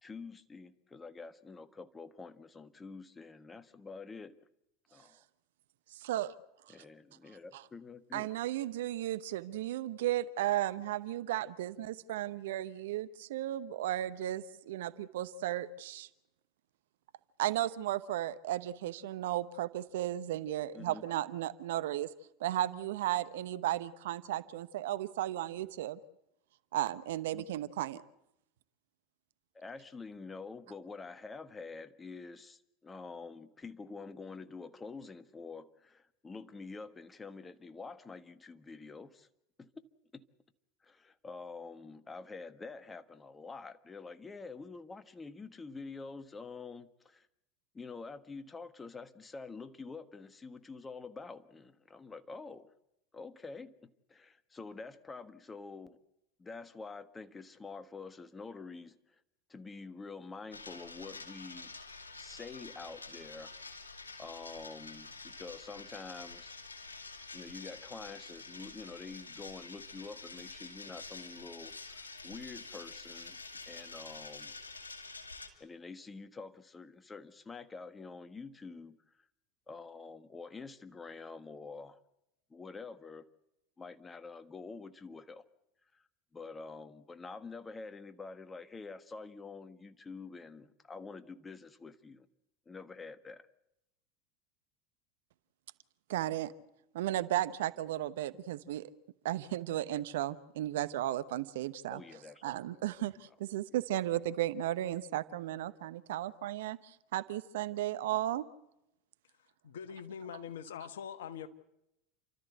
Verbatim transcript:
Tuesday because I got, you know, a couple of appointments on Tuesday, and that's about it. Um, so, and yeah, that's pretty much it. I know you do YouTube. Do you get, um, have you got business from your YouTube, or just, you know, people search? I know it's more for educational purposes and you're mm-hmm. helping out no- notaries, but have you had anybody contact you and say, oh, we saw you on YouTube, um, and they became a client? Actually, no, but what I have had is um, people who I'm going to do a closing for look me up and tell me that they watch my YouTube videos. um, I've had that happen a lot. They're like, yeah, we were watching your YouTube videos. Um, you know, after you talked to us, I decided to look you up and see what you was all about. And I'm like, oh, okay. So that's probably, so that's why I think it's smart for us as notaries to be real mindful of what we say out there. Um, because sometimes, you know, you got clients that, you know, they go and look you up and make sure you're not some little weird person. And, um, and then they see you talking certain certain smack out here on YouTube um, or Instagram or whatever, might not uh, go over too well. But um, but now I've never had anybody like, hey, I saw you on YouTube and I want to do business with you. Never had that. Got it. I'm going to backtrack a little bit because we I didn't do an intro and you guys are all up on stage. So oh, yeah, that's um, this is Cassandra with the Great Notary in Sacramento County, California. Happy Sunday, all. Good evening. My name is Oswald. I'm your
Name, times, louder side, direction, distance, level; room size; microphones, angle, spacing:
voice 1, 0.0-4.4 4.9-5.2 6.7-8.3 20.7-21.0 27.3-27.5 29.5-39.3 39.6-39.7 40.1-40.3 40.8-47.3 47.7-52.7 53.1-56.0 56.4-59.2 59.5-61.7 62.1-63.5 64.2-66.6 67.3-73.4 73.7-74.6 75.6-79.0 79.7-82.0 82.5-83.3 83.8-85.4 85.9-86.0 86.3-92.3 92.7-93.5 101.9-103.0, left 4 dB, 20° left, 1.4 m, -47 dB
voice 2, 5.9-6.3 6.7-6.8 7.5-7.6 8.1-16.1 17.4-22.1 22.4-26.0 26.7-28.0 96.1-96.5 96.9-98.9 99.2-102.0 102.4-108.4, right 13 dB, 70° right, 0.9 m, -35 dB
sound 1, 60.5-75.5, left 3 dB, 90° left, 2.3 m, -48 dB
voice 3, 109.6-111.5, left 8 dB, 75° left, 1.3 m, -43 dB
29.0 x 13.0 x 8.1 m
hypercardioid pair, 85°, 0 cm